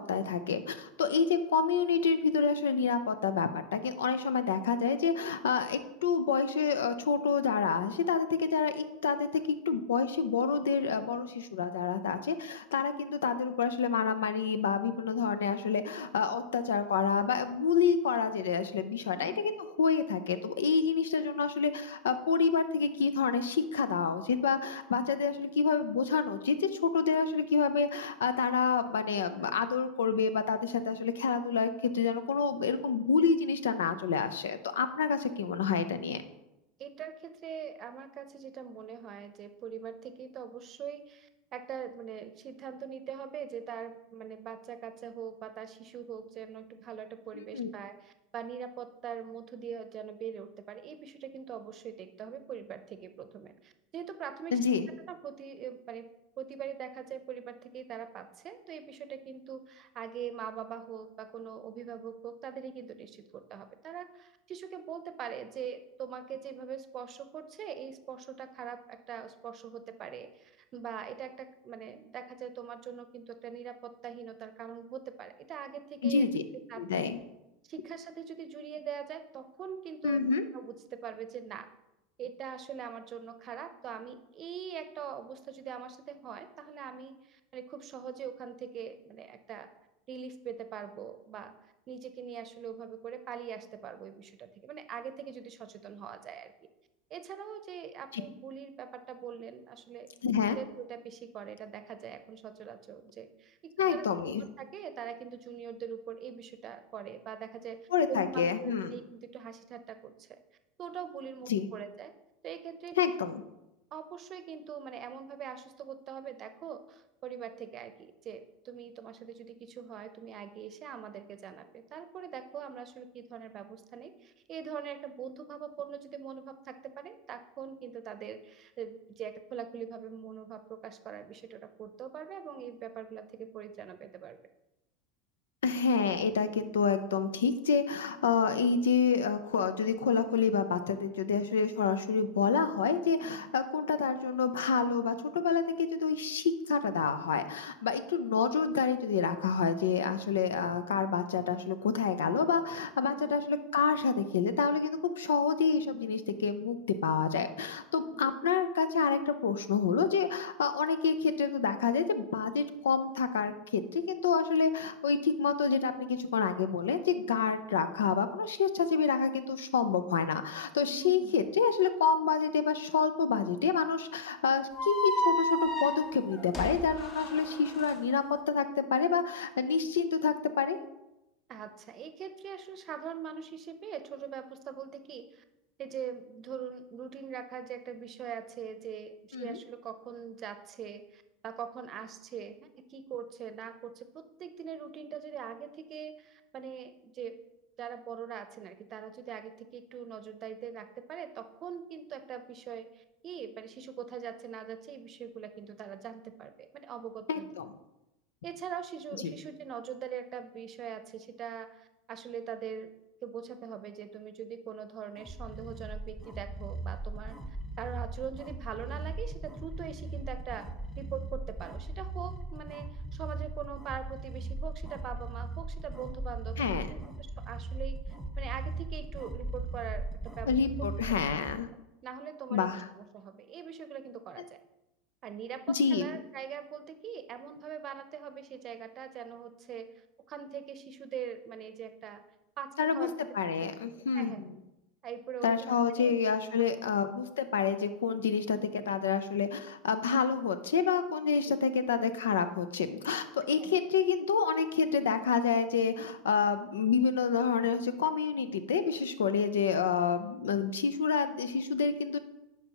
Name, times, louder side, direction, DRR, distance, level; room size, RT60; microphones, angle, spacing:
voice 1, 0.0-19.5 19.8-36.2 47.3-47.7 54.5-54.9 76.0-76.4 76.8-77.2 80.0-80.4 98.1-98.2 100.2-100.6 103.8-104.4 107.9-109.0 111.5-111.7 113.0-113.4 135.6-180.8 189.3-189.6 207.3-207.7 209.2-209.3 226.6-226.9 230.5-231.7 232.5-232.8 235.7-236.1 242.8-243.1 243.3-244.3 245.4-262.2, left 6 dB, 85° left, 13 dB, 0.5 m, -28 dB
voice 2, 19.1-19.4 36.8-54.6 55.1-56.1 56.4-76.2 76.7-76.8 77.6-80.2 80.5-81.7 82.2-89.7 90.1-91.5 91.9-96.5 97.1-100.1 100.5-110.3 110.8-112.1 112.4-112.9 113.9-134.4 143.2-143.5 153.2-153.3 158.1-158.3 170.9-171.3 181.5-185.4 185.8-197.4 197.8-207.5 208.4-212.9 213.2-220.7 221.0-228.0 228.4-230.5 231.0-231.1 232.0-232.7 233.0-234.6 235.2-242.2 242.6-243.1 243.6-243.7 244.1-244.4 245.0-246.1 246.8-246.9 251.5-251.6 253.4-253.7, right 8 dB, 45° right, 10 dB, 0.7 m, -42 dB
sound 1, 174.7-177.9, left 1 dB, 30° left, 1.0 m, -32 dB
sound 2, 215.2-231.6, right 3 dB, 5° left, 1.1 m, -38 dB
11.0 x 4.6 x 2.9 m, 0.92 s
hypercardioid pair, 90°, 0 cm